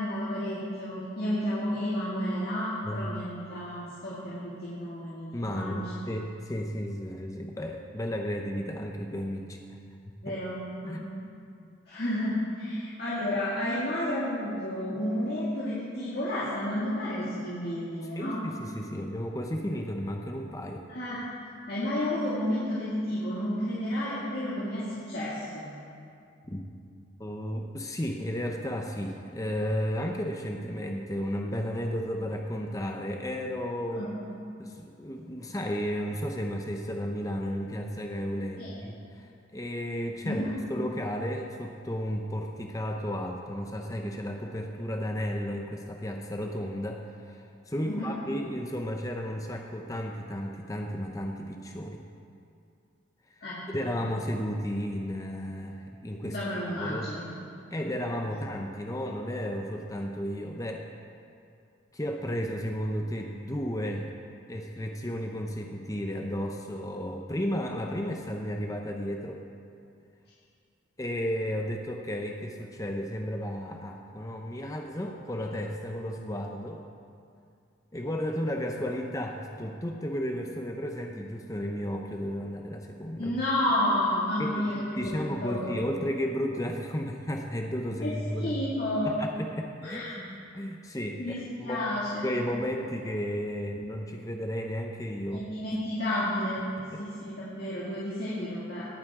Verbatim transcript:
Come hai detto, gli abitiamo Emanuela, però mi hanno chiesto per tutti il nome, quindi Manu, Manu. sì, sì, sì, sì, sì, sì, beh, bella creatività anche i tuoi amici. Vero? Allora, hai mai avuto un momento del tipo, là, sta andando bene questo tipo di film, Sì, sì, no? sì, sì, sì, abbiamo quasi finito, ne mancano un paio. Eh, hai mai avuto un momento del tipo, non crederai a quello che mi è successo? Oh, sì, in realtà sì. Eh, anche recentemente una bella aneddoto da raccontare. Ero, Mm, s- sai, non so se ma sei stata a Milano in piazza sì. Gaiolenti e c'era questo locale sotto un porticato alto, non so, sai che c'è la copertura d'anello in questa piazza rotonda, sui Mhm. quali insomma c'erano un sacco, tanti, tanti, tanti, ma tanti piccioni. Ed Ecco, eravamo seduti in, eh, in questo davano il tavolo maggio. ed eravamo tanti, no? Non ero soltanto io. Beh, chi ha preso secondo te due escrezioni consecutive addosso? Prima, la prima è stata mi è arrivata dietro e ho detto ok, che succede? Sembrava acqua, no? Mi alzo con la testa, con lo sguardo e guarda tu la casualità, tu- tutte quelle persone presenti giusto nel mio occhio doveva andare la seconda. No, mamma mia, che Quindi, diciamo così, brutto. oltre che brutto è anche come aneddoto Che sentito. schifo. Sì, Mi è uno di dispiace. quei momenti che non ci crederei neanche io. Indimenticabile. Sì, sì, davvero, due di seguito, beh.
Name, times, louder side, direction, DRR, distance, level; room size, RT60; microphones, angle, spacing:
voice 1, 0.0-5.8 10.2-11.1 11.9-18.4 20.9-21.2 21.7-25.8 33.9-34.1 38.6-38.8 40.2-40.5 47.8-48.1 53.4-53.6 56.2-57.3 83.2-85.8 88.0-88.1 88.4-89.1 89.8-90.2 91.2-92.3 95.3-96.7 97.0-98.8, left 1 dB, 50° left, -10 dB, 2.2 m, -31 dB
voice 2, 5.3-9.8 10.3-10.4 10.9-11.0 18.2-20.8 26.5-26.6 27.2-34.0 34.6-40.4 40.7-52.0 53.3-56.4 56.8-57.1 57.7-60.9 61.9-64.1 64.5-69.4 71.0-76.8 77.9-83.3 84.4-88.6 89.0-91.8 92.2-95.5 96.9-97.0, equal, 15° left, 2 dB, 0.6 m, -33 dB
18.0 x 9.4 x 3.7 m, 2.4 s
head